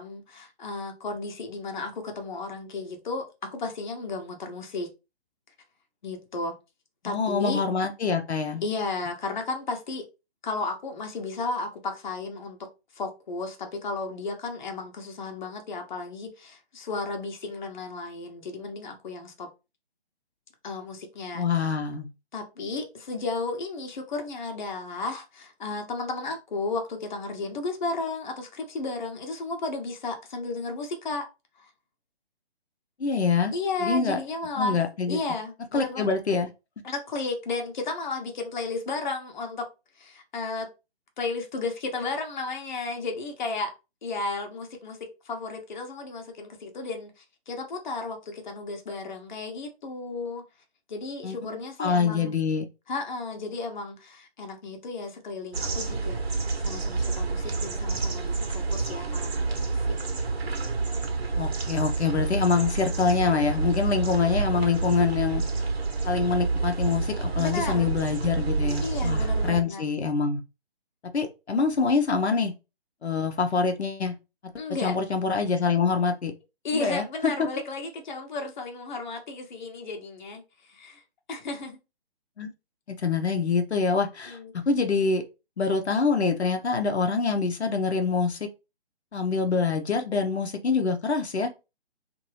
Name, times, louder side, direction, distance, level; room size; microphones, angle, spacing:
voice 1, 0.0-4.9 6.0-6.6 7.0-7.6 8.6-10.1 10.4-12.7 12.9-19.5 20.6-21.4 22.3-31.3 31.6-31.7 33.5-36.1 36.8-39.7 40.0-40.7 41.2-43.7 44.0-50.4 50.9-52.3 52.9-56.2 56.6-60.0 67.4-67.9 68.8-69.8 74.6-75.0 76.6-81.0 81.3-81.8 84.3-84.5, left 3 dB, 45° left, 0.9 m, -33 dB
voice 2, 7.0-8.6 21.3-22.1 33.0-33.5 33.8-34.2 34.6-35.2 35.7-36.5 51.2-51.4 51.8-52.7 61.3-65.4 66.0-70.4 71.1-72.5 73.0-74.1 74.8-76.3 76.7-77.0 77.4-77.5 82.4-82.5 82.9-84.4 84.7-85.2 85.6-88.4 89.1-91.5, left 5 dB, 80° left, 0.8 m, -25 dB
sound 1, 55.5-69.6, right 3 dB, 70° right, 1.0 m, -28 dB
2.7 x 2.6 x 3.1 m
figure-of-eight pair, 145°, 32 cm